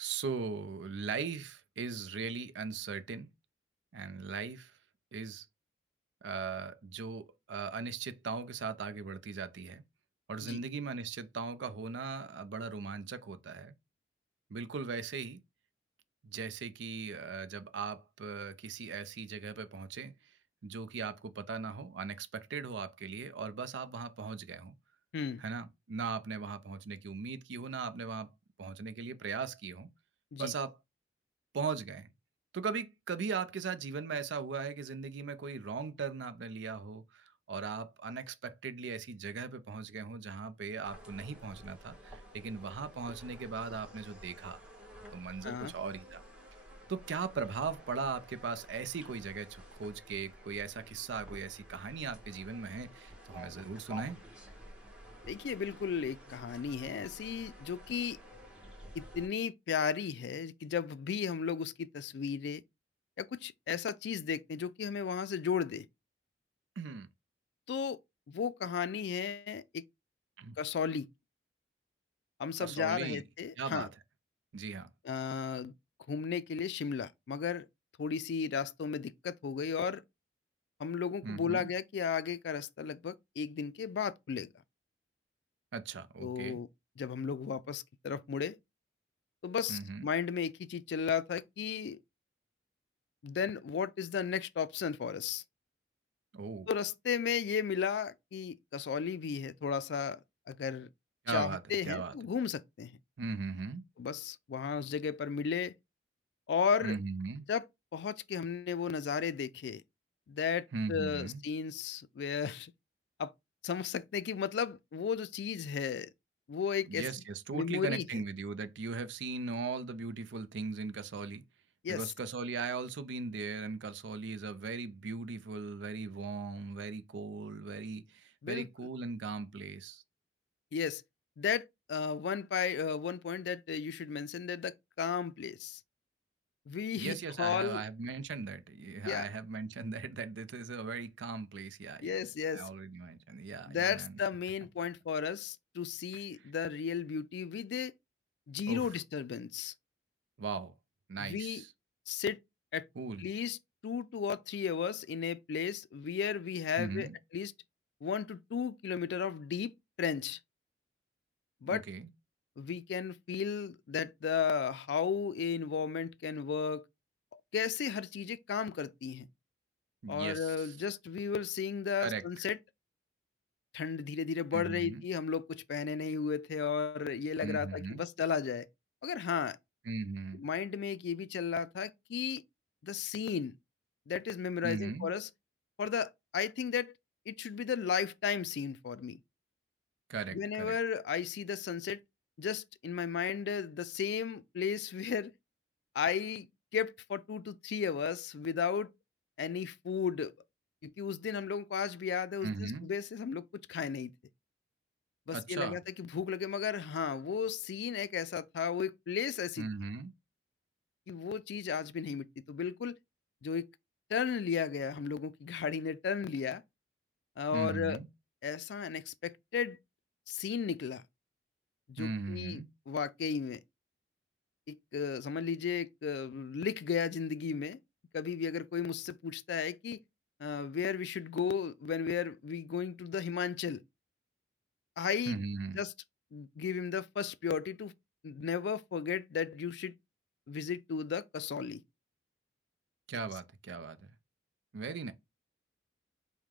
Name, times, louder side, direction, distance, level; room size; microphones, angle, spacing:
voice 1, 0.0-3.3 3.9-4.7 5.1-5.4 6.2-9.8 10.3-13.7 14.5-15.4 16.2-20.1 20.6-24.7 25.4-28.3 28.6-29.9 30.4-30.8 31.5-32.1 32.5-44.6 45.1-46.2 46.9-54.2 66.8-67.1 70.4-70.6 72.6-73.2 73.6-73.9 74.5-74.9 81.2-81.7 85.7-86.6 89.7-90.1 96.3-96.7 101.2-101.6 101.9-102.1 103.2-103.8 106.8-107.5 110.7-111.4 116.9-121.4 121.9-130.0 137.0-142.2 142.5-144.2 148.7-148.9 150.4-150.7 151.1-151.7 153.0-153.3 156.8-157.1 161.7-162.1 170.0-170.7 172.0-172.5 174.5-175.0 177.4-178.0 179.9-180.4 184.6-185.1 190.1-190.8 202.4-202.9 205.3-205.8 209.6-210.1 217.5-218.1 222.0-222.7 235.3-235.8 243.1-244.0 244.7-245.1, right 4 dB, 85° right, 0.5 m, -39 dB
sound 1, 40.8-59.3, equal, 5° right, 0.9 m, -52 dB
voice 2, 55.3-58.2 58.9-62.6 63.2-65.9 67.7-68.0 68.3-69.8 70.6-71.1 72.4-73.9 75.0-75.7 76.1-77.7 78.0-80.0 80.8-84.5 86.2-86.7 87.0-88.6 89.4-92.0 93.2-95.4 96.7-100.2 100.5-100.9 101.3-103.0 104.0-105.7 106.5-107.0 107.5-107.6 107.9-109.8 110.3-112.7 113.2-113.3 113.6-116.1 116.5-117.1 117.5-118.2 121.8-122.0 128.4-128.7 130.7-131.0 131.4-135.8 136.7-137.8 139.1-139.3 142.0-142.7 143.7-147.9 148.5-149.7 151.2-151.6 152.1-152.4 152.7-152.8 153.2-153.6 153.8-157.1 157.3-157.5 158.0-160.4 161.6-161.8 162.6-166.8 167.3-169.3 170.1-172.6 173.7-178.7 179.0-179.6 180.4-182.4 182.8-183.6 184.1-185.3 185.8-186.9 187.3-189.2 190.3-192.0 192.4-195.3 196.0-196.5 196.7-198.9 199.4-200.3 200.8-204.1 205.3-209.7 211.1-213.0 213.4-213.7 214.1-216.6 217.4-218.0 218.4-219.8 220.3-221.0 221.9-223.6 224.7-227.8 228.1-230.0 230.4-233.8 235.0-235.4 235.7-235.9 236.3-237.9 238.2-239.9 240.5-241.8, left 7 dB, 70° left, 0.3 m, -34 dB
4.8 x 2.1 x 3.6 m
head